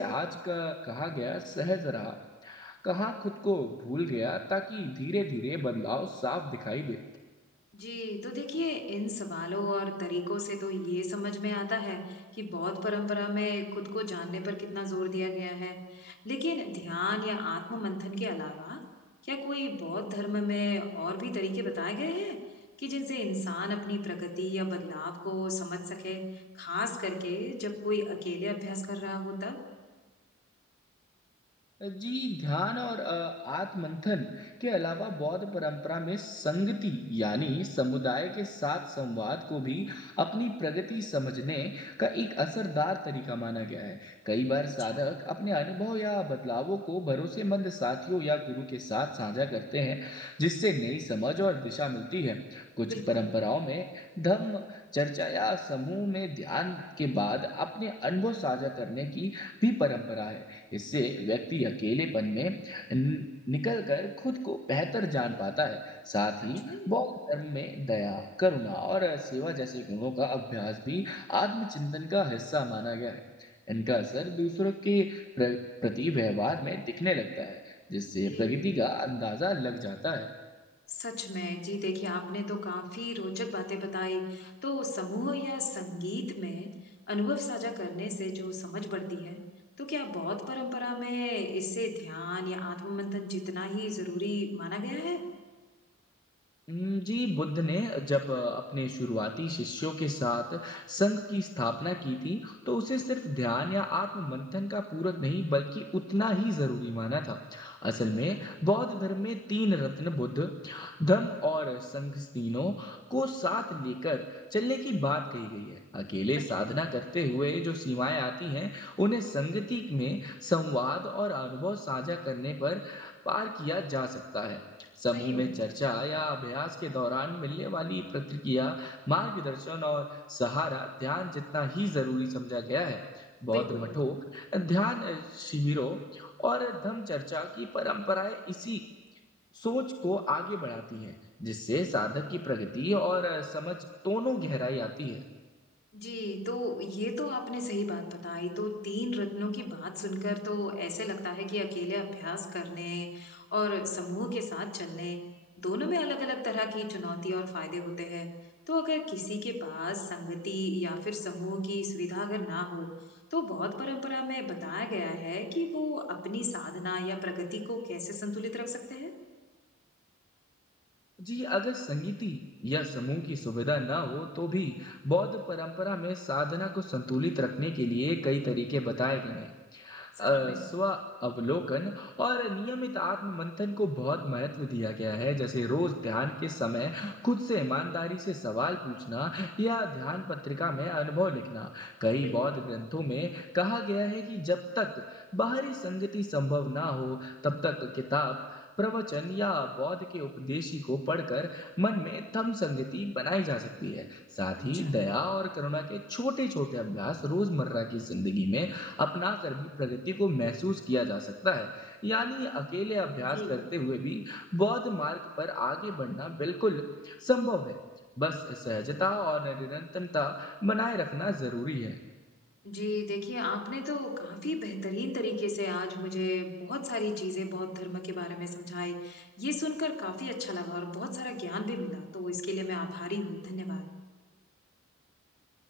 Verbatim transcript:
आज का कहा गया सहज रहा, कहाँ खुद को भूल गया, ताकि धीरे धीरे बदलाव साफ दिखाई दे। जी, तो देखिए इन सवालों और तरीकों से तो ये समझ में आता है कि बौद्ध परंपरा में खुद को जानने पर कितना जोर दिया गया है। लेकिन ध्यान या आत्म मंथन के अलावा क्या कोई बौद्ध धर्म में और भी तरीके बताए गए हैं कि जिनसे इंसान अपनी प्रगति या बदलाव को समझ सके, खास करके जब कोई अकेले अभ्यास कर रहा हो तब? जी, ध्यान और अ, आत्मंथन के अलावा बौद्ध परंपरा में संगति यानी समुदाय के साथ संवाद को भी अपनी प्रगति समझने का एक असरदार तरीका माना गया है। कई बार अच्छा। साधक अपने अनुभव या बदलावों को भरोसेमंद साथियों या गुरु के साथ साझा करते हैं, जिससे नई समझ और दिशा मिलती है। कुछ बिल्कुल। परंपराओं में धम्म चर्चा या समूह में ध्यान के बाद अपने अनुभव साझा करने की भी परंपरा है। इससे व्यक्ति अकेलेपन में न- निकल कर खुद को बेहतर जान पाता है। साथ ही सच में। बौद्ध धर्म में दया, करुणा और सेवा जैसे गुणों का अभ्यास भी आत्मचिंतन का हिस्सा माना गया है। इनका असर दूसरों के प्र- प्रति व्यवहार में दिखने लगता है, जिससे जी। प्रगति का अंदाजा लग जाता है। सच में जी, देखिए आपने तो काफी रोचक बातें बताई। तो समूह या संगीत में अनुभव साझा करने से जो समझ बढ़ती है, तो क्या बौद्ध परंपरा में इससे ध्यान या आत्ममंथन जितना ही जरूरी माना गया है? उम, जी, बुद्ध ने जब अ, अपने शुरुआती शिष्यों के साथ संघ की स्थापना की थी, तो उसे सिर्फ ध्यान या आत्म मंथन का पूरक नहीं, बल्कि उतना ही ज़रूरी माना था। असल में बौद्ध धर्म में तीन रत्न बुद्ध, धम्म और संघ तीनों को साथ लेकर चलने की बात कही गई है। अकेले अच्छा। साधना करते हुए जो सीमाएँ आती हैं, उन्हें संगति में संवाद और अनुभव साझा करने पर पार किया जा सकता है। समूह सही में में। चर्चा या अभ्यास के दौरान मिलने वाली प्रतिक्रिया, मार्गदर्शन और सहारा ध्यान जितना ही जरूरी समझा गया है। बौद्ध बिल्कुल। मठों, ध्यान अ, शिविरों और धम्म चर्चा की परंपराएं इसी सोच को आगे बढ़ाती हैं, जिससे साधक की प्रगति और अ, समझ दोनों गहराई आती है। जी, तो ये तो आपने सही बात बताई। तो तीन रत्नों की बात सुनकर तो ऐसे लगता है कि अकेले अभ्यास करने और समूह के साथ चलने, दोनों में अलग-अलग तरह की चुनौती और फायदे होते हैं। तो अगर किसी के पास संगति या फिर समूह की सुविधा अगर ना हो, तो बौद्ध परंपरा में बताया गया है कि वो अपनी साधना या प्रगति को कैसे संतुलित रख सकते हैं? जी, अगर संगीति या समूह की सुविधा ना हो तो भी बौद्ध परंपरा में साधना को संतुलित रखने के लिए कई तरीके बताए गए हैं। सच अ, में। स्व अवलोकन और नियमित आत्म मंथन को बहुत महत्व दिया गया है, जैसे रोज ध्यान के समय खुद से ईमानदारी से सवाल पूछना या ध्यान पत्रिका में अनुभव लिखना। कई बौद्ध बिल्कुल। ग्रंथों में कहा गया है कि जब तक बाहरी संगति संभव ना हो, तब तक किताब, प्रवचन या बौद्ध के उपदेशी को पढ़कर मन में थम संगति बनाई जा सकती है। साथ ही अच्छा। दया और करुणा के छोटे छोटे अभ्यास रोजमर्रा की जिंदगी में अपना कर भी प्रगति को महसूस किया जा सकता है। यानी अकेले अभ्यास जी। करते हुए भी बौद्ध मार्ग पर आगे बढ़ना बिल्कुल संभव है। बस सहजता और निरंतरता बनाए रखना जरूरी है। जी, देखिए आपने तो काफ़ी बेहतरीन तरीके से आज मुझे बहुत सारी चीज़ें बौद्ध धर्म के बारे में समझाई। ये सुनकर काफ़ी अच्छा लगा और बहुत सारा ज्ञान भी मिला। तो इसके लिए मैं आभारी हूँ। धन्यवाद।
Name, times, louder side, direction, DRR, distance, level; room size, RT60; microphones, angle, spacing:
voice 1, 0.0-2.2 2.4-7.0 31.8-80.3 96.7-124.6 125.0-138.8 139.5-141.1 141.4-145.2 171.2-217.8 218.2-222.0, left 1 dB, 20° left, 4 dB, 1.5 m, -31 dB
voice 2, 7.7-18.8 19.2-22.4 22.8-26.2 26.6-29.6 44.9-45.0 52.8-53.3 66.6-66.9 78.3-78.5 80.9-86.7 87.1-89.4 89.8-95.2 108.3-108.4 116.6-116.7 125.1-125.5 133.5-133.9 145.9-155.2 155.6-158.3 158.7-162.9 163.3-169.1 180.2-180.5 192.2-192.5 204.7-204.9 213.2-213.5 222.6-233.9, left 2 dB, 55° left, 3 dB, 3.6 m, -34 dB
24.5 x 23.0 x 9.9 m, 1.3 s
head